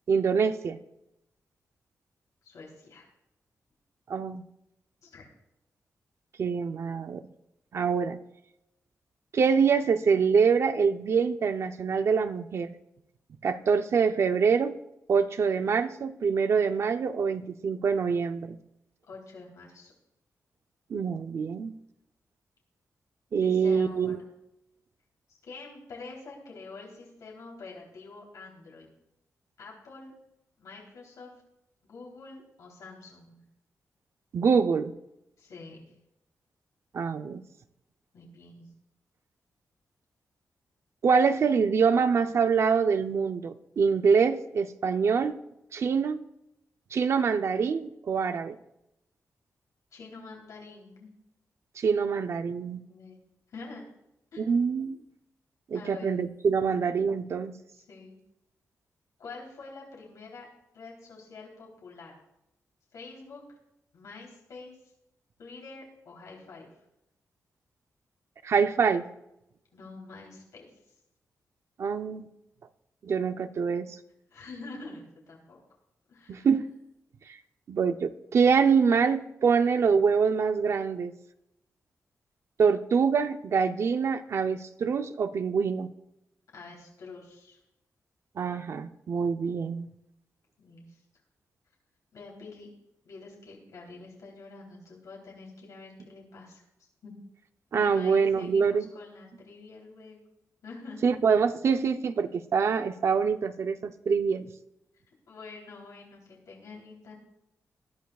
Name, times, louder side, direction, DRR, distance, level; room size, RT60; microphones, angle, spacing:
voice 1, 0.1-0.8 4.1-4.4 6.4-7.3 7.7-8.2 9.3-12.7 13.4-14.8 15.1-18.6 20.9-21.7 23.3-24.2 34.3-34.9 36.9-37.4 41.0-45.4 45.7-46.2 46.9-48.6 51.8-52.8 54.4-55.0 55.7-57.6 68.4-69.0 71.8-72.3 73.0-74.0 76.3-76.7 77.7-81.1 82.6-85.9 88.4-89.9 97.7-98.9 101.0-104.5, right 6 dB, 50° right, 9 dB, 0.6 m, -25 dB
voice 2, 2.4-3.1 5.0-5.3 19.0-19.9 23.4-24.2 25.3-28.9 29.6-30.2 30.6-31.3 31.8-33.4 35.4-35.8 38.1-38.7 49.9-51.1 52.9-53.2 53.5-53.8 54.3-54.5 55.7-56.2 57.7-58.2 59.2-60.5 60.7-62.1 62.9-63.4 63.9-64.8 65.4-66.7 69.7-70.7 74.3-75.6 76.1-76.5 86.5-87.6 90.6-91.0 92.1-92.7 93.0-96.6 97.0-97.1 97.8-100.2 100.6-101.0 105.3-107.1, left 3 dB, 75° left, -2 dB, 3.4 m, -46 dB
20.0 x 11.5 x 2.4 m, 0.85 s
wide cardioid pair, 170°, 6 cm